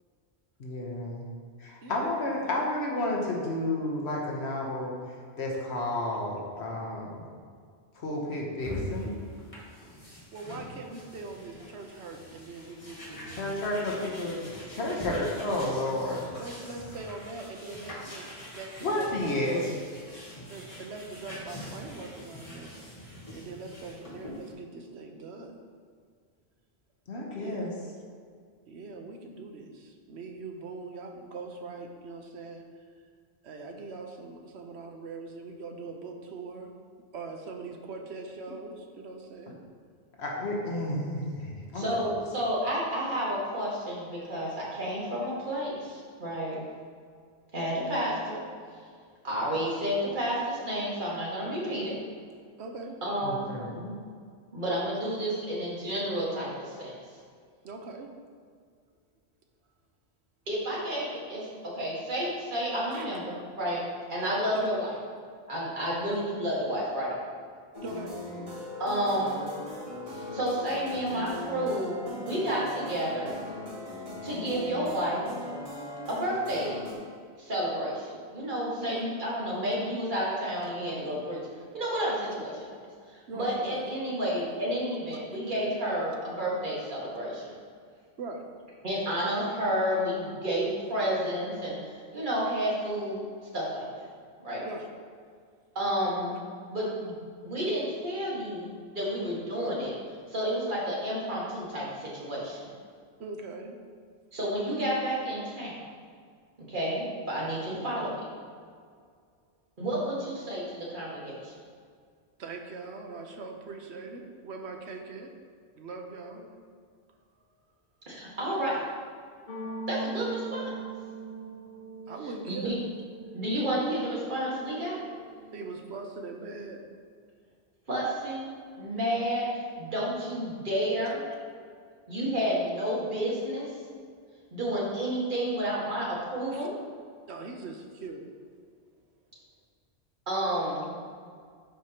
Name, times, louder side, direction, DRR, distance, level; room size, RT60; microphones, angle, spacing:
voice 1, 0.6-1.3 1.6-5.0 5.4-7.2 8.0-9.1 13.3-16.3 18.8-19.6 27.1-27.7 40.2-42.0 53.2-53.9, left 1 dB, 75° left, -2 dB, 1.3 m, -31 dB
voice 2, 1.8-2.6 10.3-13.4 15.1-15.4 15.8-19.7 20.5-25.5 27.3-27.7 28.7-32.6 33.4-36.7 37.1-39.6 41.8-42.1 52.6-53.0 57.6-58.1 62.9-63.1 64.5-64.8 66.1-66.3 67.8-68.2 78.8-79.0 82.2-82.5 83.3-83.8 88.2-88.5 94.6-94.9 103.2-103.8 112.4-115.3 115.7-116.5 122.1-122.8 125.5-126.8 136.5-136.7 137.3-138.2, right 3 dB, 75° right, 3 dB, 1.1 m, -41 dB
sound 1, 8.6-24.5, equal, 30° left, 1.7 m, -43 dB
voice 3, 41.7-46.6 47.5-48.4 49.2-52.0 53.0-53.5 54.5-57.0 60.5-63.8 64.1-64.9 65.5-67.1 68.8-69.4 70.1-73.4 74.2-75.3 76.1-76.9 77.4-81.4 81.7-82.7 83.1-87.4 88.8-93.2 93.5-94.1 94.4-94.6 95.8-96.4 96.7-97.2 97.4-99.9 100.3-102.7 104.3-105.9 106.7-108.2 109.8-111.5 118.1-118.8 119.9-120.7 122.5-122.8 123.3-125.0 127.9-128.5 128.8-131.2 132.1-133.7 134.5-136.7 140.3-141.0, equal, 50° right, -6 dB, 1.9 m, -31 dB
sound 2, 67.7-76.9, left 1 dB, 30° right, 1.5 m, -39 dB
sound 3, 119.5-125.7, right 3 dB, 50° left, 1.0 m, -41 dB
11.5 x 4.9 x 2.9 m, 2.1 s
omnidirectional pair, 1.1 m